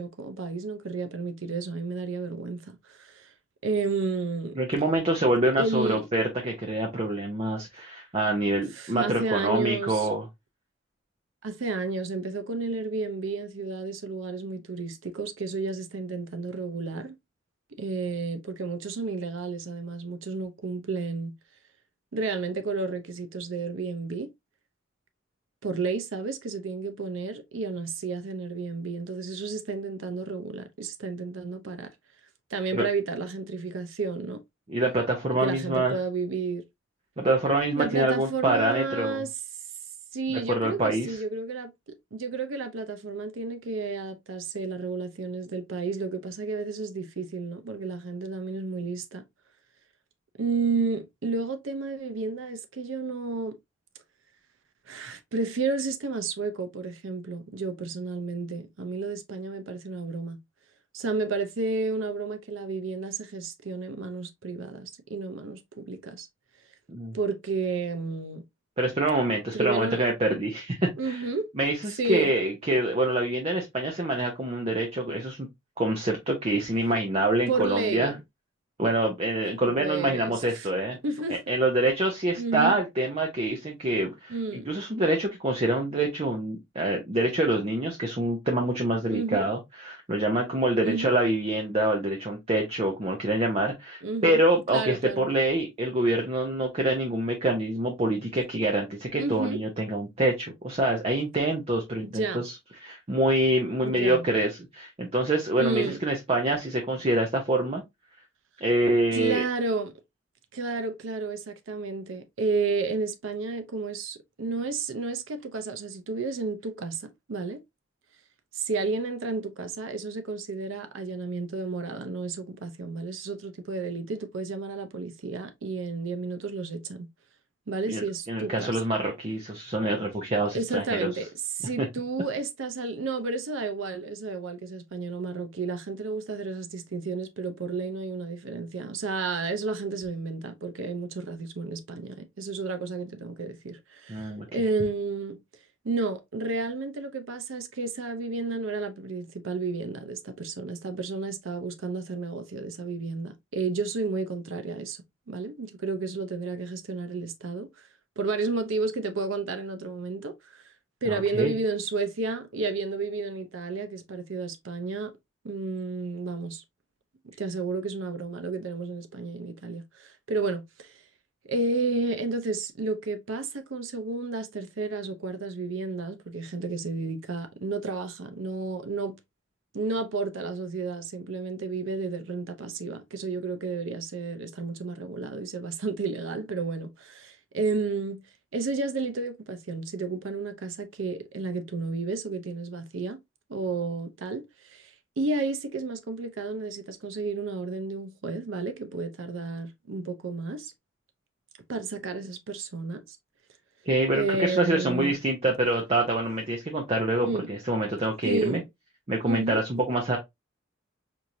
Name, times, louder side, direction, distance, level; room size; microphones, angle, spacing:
voice 1, 0.0-3.3 3.6-4.6 5.6-6.1 8.7-10.1 11.4-17.2 17.8-21.3 22.1-24.3 25.6-31.9 32.5-34.4 35.3-36.6 37.7-39.3 40.1-41.7 42.1-49.2 50.4-53.6 54.9-60.4 60.9-66.3 67.1-68.4 69.5-70.1 71.0-71.5 72.0-72.3 77.5-78.2 79.6-80.7 81.0-81.4 82.4-82.8 84.3-84.7 89.1-89.5 90.8-91.1 94.0-94.4 94.7-95.3 99.2-99.6 102.1-102.4 103.8-104.3 105.6-106.0 109.1-109.9 110.5-117.6 118.5-127.1 127.7-128.7 130.5-131.3 131.6-145.4 145.8-155.0 155.3-157.9 158.2-160.6 161.0-165.1 165.4-166.6 167.4-171.0 171.5-179.2 179.7-188.2 188.5-193.2 193.5-200.7 201.7-203.2 204.1-205.2 207.2-207.5 208.2-208.6 209.2-209.6, right 4 dB, 80° right, 0.6 m, -31 dB
voice 2, 4.6-10.3 32.7-32.8 34.7-36.0 37.2-39.2 40.3-41.2 66.9-67.1 68.8-71.2 71.6-75.4 75.8-78.1 78.8-81.0 81.5-84.4 84.7-102.5 102.8-107.8 108.6-109.4 127.9-128.0 128.3-131.1 144.1-144.4 161.1-161.5 203.9-208.6 209.1-210.2, right 1 dB, 30° right, 0.6 m, -26 dB
4.4 x 2.6 x 2.6 m
head